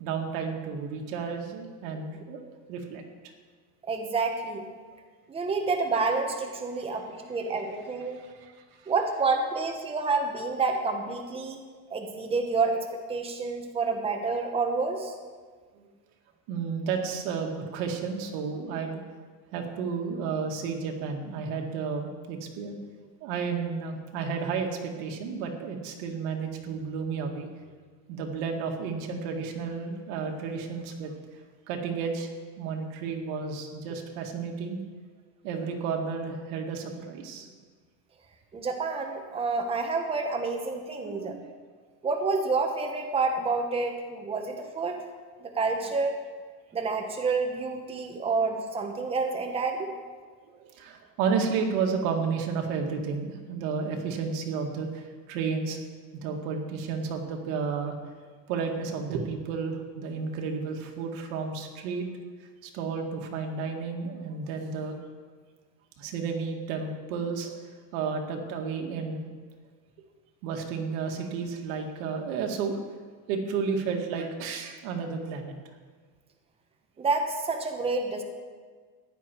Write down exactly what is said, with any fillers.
downtime to recharge and reflect. Exactly. You need that balance to truly appreciate everything. What's one place you have been that completely exceeded your expectations for a better or worse? Mm, that's a good question. So I have to uh, say Japan. I had uh, experience. I um, I had high expectation, but it still managed to blow me away. The blend of ancient traditional uh, traditions with cutting edge monetary was just fascinating. Every corner held a surprise. Japan, uh, I have heard amazing things. What was your favorite part about it? Was it the food, the culture, the natural beauty, or something else entirely? Honestly, it was a combination of everything: the efficiency of the trains, the politicians of the uh, politeness of the people, the incredible food from street stall to fine dining, and then the serene temples uh, tucked away in bustling uh, cities. Like uh, uh, so, it truly felt like another planet. That's such a great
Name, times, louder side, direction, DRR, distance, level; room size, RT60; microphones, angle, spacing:
voice 1, 0.0-2.4 2.7-3.0 8.4-8.5 16.5-19.0 19.5-22.9 23.2-27.5 28.1-31.1 31.7-32.3 32.6-34.8 35.4-37.5 41.0-41.4 50.5-55.8 56.1-57.9 58.5-62.1 62.6-65.0 66.0-67.6 67.9-69.2 70.4-72.8 73.3-75.5, right 5 dB, 80° right, 3 dB, 2.1 m, -32 dB
voice 2, 3.9-4.7 5.3-8.2 8.9-11.6 11.9-15.1 38.5-41.4 42.0-45.0 45.4-46.2 46.7-49.9 77.0-78.2, right 4 dB, 15° right, 3 dB, 1.0 m, -28 dB
15.0 x 10.5 x 4.5 m, 1.5 s
cardioid pair, 155°, 40 cm